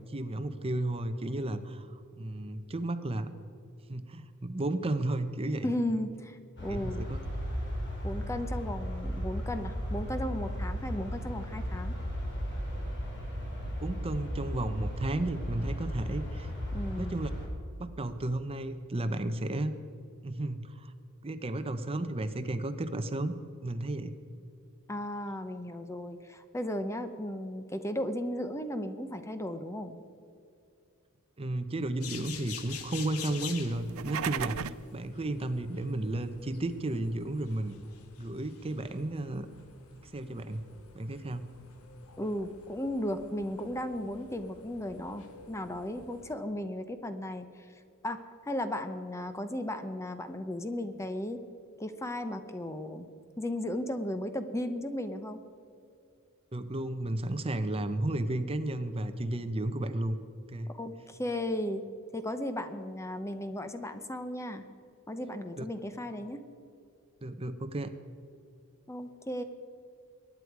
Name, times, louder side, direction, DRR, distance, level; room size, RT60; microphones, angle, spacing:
voice 1, 0.1-3.3 3.9-5.7 6.7-7.2 13.8-16.5 17.0-17.3 17.8-19.7 20.2-20.9 21.2-23.3 23.6-24.1 31.4-37.8 38.2-39.5 40.0-40.6 40.9-41.5 56.5-60.2 60.5-60.7 65.6-65.7 67.2-67.9, right 1 dB, 25° right, 10 dB, 0.7 m, -33 dB
voice 2, 5.6-7.1 8.0-11.9 16.7-17.2 24.9-30.0 42.2-47.5 48.0-51.4 51.8-53.1 53.4-55.4 60.8-61.8 62.1-64.6 65.1-66.4 68.9-69.4, left 1 dB, 15° left, 9 dB, 0.7 m, -35 dB
sound 1, 6.6-17.5, equal, 55° left, 3.5 m, -35 dB
sound 2, 32.0-46.3, left 6 dB, 90° left, 1.2 m, -48 dB
sound 3, 33.8-34.9, right 8 dB, 70° right, 0.4 m, -35 dB
23.0 x 9.6 x 4.7 m, 2.5 s
head